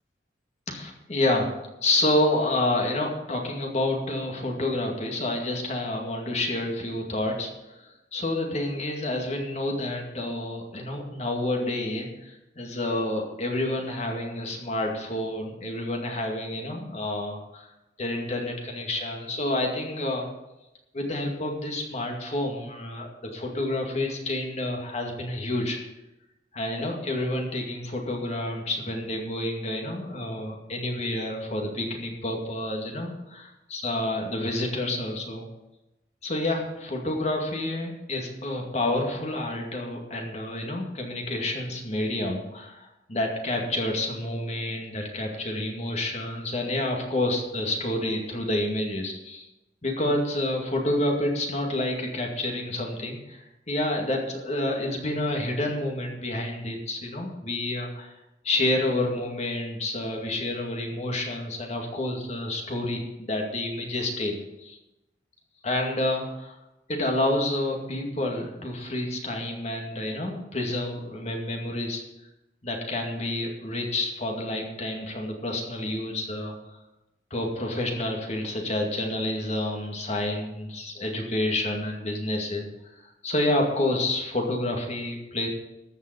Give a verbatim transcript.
Yeah. So, uh, you know, talking about uh, photography, so I just have, want to share a few thoughts. So the thing is, as we know that uh, you know nowadays, is uh, everyone having a smartphone, everyone having you know uh, their internet connection. So I think uh, with the help of this smartphone, uh, the photography trend uh, has been huge, and you know everyone taking photographs when they're going uh, you know uh, anywhere for the picnic purpose, you know so the visitors also. So yeah, photography is a powerful art uh, and uh, you know communications medium that captures a moment, that capture emotions, and yeah, of course, the story through the images. Because uh, photography, it's not like uh, capturing something. Yeah, that's uh, it's been a hidden moment behind it. You know, we uh, share our moments, uh, we share our emotions, and of course, the story that the images tell. And uh, it allows uh, people to freeze time and uh, you know preserve mem- memories that can be rich for the lifetime, from the personal use uh, to a professional field such as journalism, science, education, and businesses. So yeah, of course, photography plays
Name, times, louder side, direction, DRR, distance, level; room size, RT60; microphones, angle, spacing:
voice 1, 0.7-1.5 1.8-7.5 7.8-17.7 18.0-20.3 20.9-25.8 26.5-35.5 36.2-49.5 49.8-58.1 58.4-64.8 65.6-66.5 66.9-72.0 72.6-76.6 77.3-82.7 83.2-85.5, left 1 dB, 40° left, 2 dB, 2.2 m, -29 dB
14.5 x 5.5 x 8.8 m, 0.95 s
head